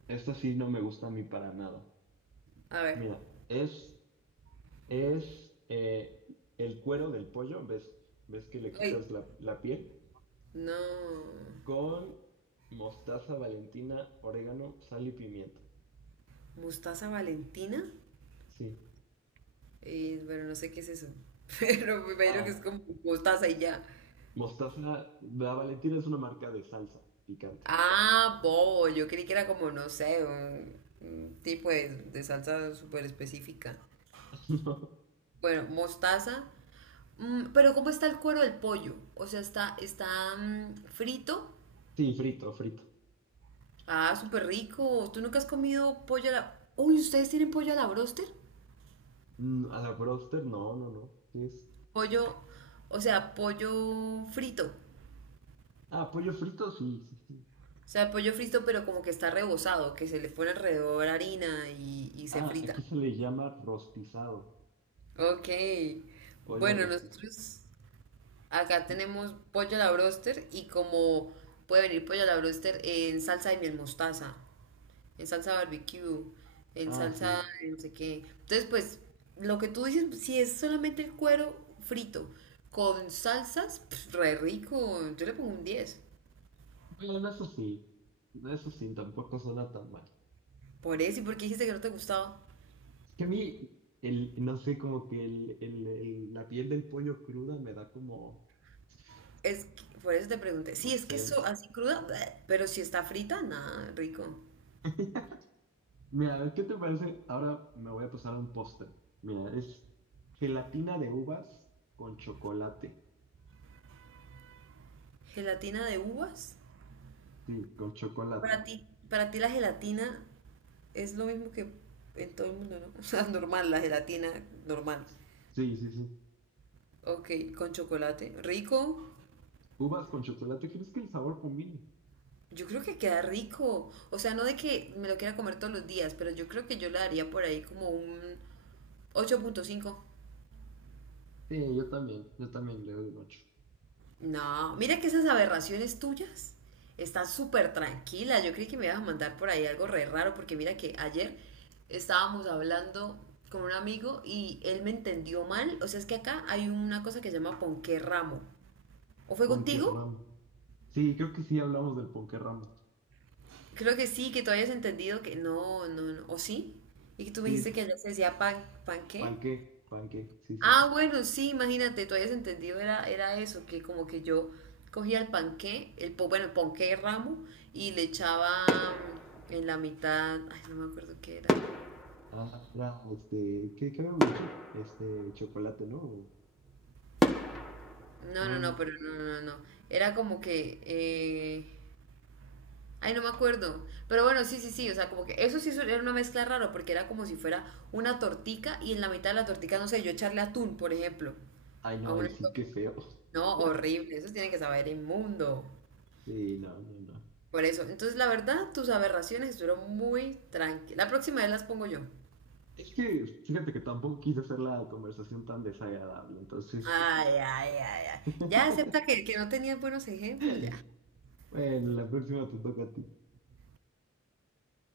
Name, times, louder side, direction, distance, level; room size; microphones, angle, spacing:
voice 1, 0.1-1.8 2.9-3.2 3.5-3.9 4.9-6.1 6.6-7.9 8.3-9.9 11.7-12.2 12.7-15.5 18.5-18.7 22.3-22.5 24.4-26.9 27.3-27.6 34.3-34.9 42.0-42.7 49.4-51.6 55.9-57.4 62.3-64.4 66.5-66.9 76.9-77.4 87.0-87.8 88.3-90.1 93.2-93.7 94.0-98.4 99.0-99.2 100.8-101.3 104.8-105.4 106.1-108.9 109.2-109.8 110.4-111.6 112.0-112.9 117.5-118.4 125.5-126.1 129.8-131.8 141.5-143.4 159.5-160.2 160.9-162.7 167.5-167.7 169.2-169.6 169.9-170.7 182.3-186.2 188.4-188.8 201.8-203.1 203.6-203.7 206.3-207.2 212.8-217.0 218.3-218.8 220.4-220.8 221.5-223.1, right 3 dB, 90° right, 0.8 m, -36 dB
voice 2, 2.7-3.1 8.7-9.0 10.5-11.6 16.5-17.9 19.8-21.2 21.5-24.0 27.7-33.8 34.1-34.4 35.4-36.5 37.2-41.5 43.9-48.4 51.9-54.8 57.9-62.8 65.2-67.0 67.4-67.6 68.5-71.4 71.7-74.4 75.2-76.3 76.7-79.0 79.4-82.4 82.7-86.0 90.8-92.4 99.1-104.5 113.9-114.6 115.3-116.5 117.0-117.1 118.4-118.8 119.1-120.3 120.9-121.8 122.1-125.1 127.0-129.1 132.5-138.4 139.1-140.0 144.2-146.4 147.0-151.5 151.9-158.5 159.3-159.9 163.5-166.8 167.2-169.4 170.6-174.6 174.9-179.2 179.5-181.6 188.2-191.8 192.4-192.5 193.0-201.5 202.1-202.3 203.3-205.7 207.5-212.1 216.8-220.7, right 7 dB, 65° right, 0.4 m, -32 dB
sound 1, 178.1-178.3 178.6-180.1 181.5-183.4 183.8-183.9 184.2-185.8 186.3-186.4 187.2-189.1 189.4-189.6, equal, ahead, 1.3 m, -34 dB
28.5 x 13.0 x 3.1 m
head